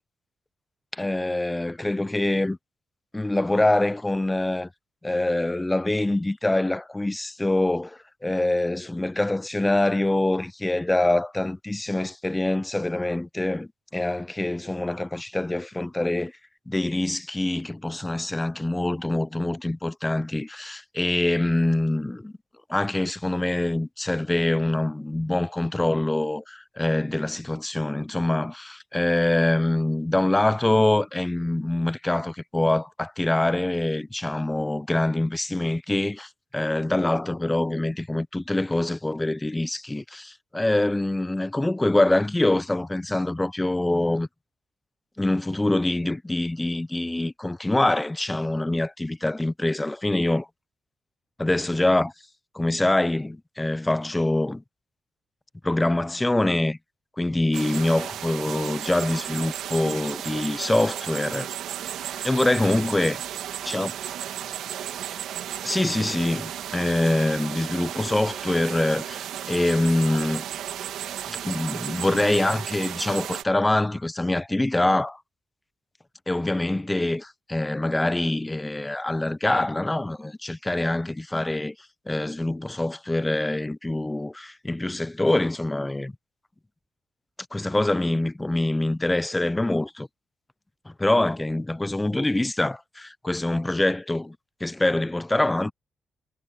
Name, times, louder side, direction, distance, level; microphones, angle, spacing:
voice 1, 0.9-2.6 3.1-4.7 5.0-16.3 16.7-22.3 22.7-44.3 45.2-50.5 51.4-52.1 52.5-54.6 55.6-56.8 57.2-61.5 62.2-63.2 63.7-63.9 65.6-70.5 71.3-75.2 76.3-81.8 82.1-86.1 87.5-90.1 90.9-94.4 94.6-95.7, left 1 dB, 15° left, 0.6 m, -25 dB
sound 1, 57.5-73.4, right 10 dB, 85° right, 1.8 m, -34 dB
cardioid pair, 70°, 0 cm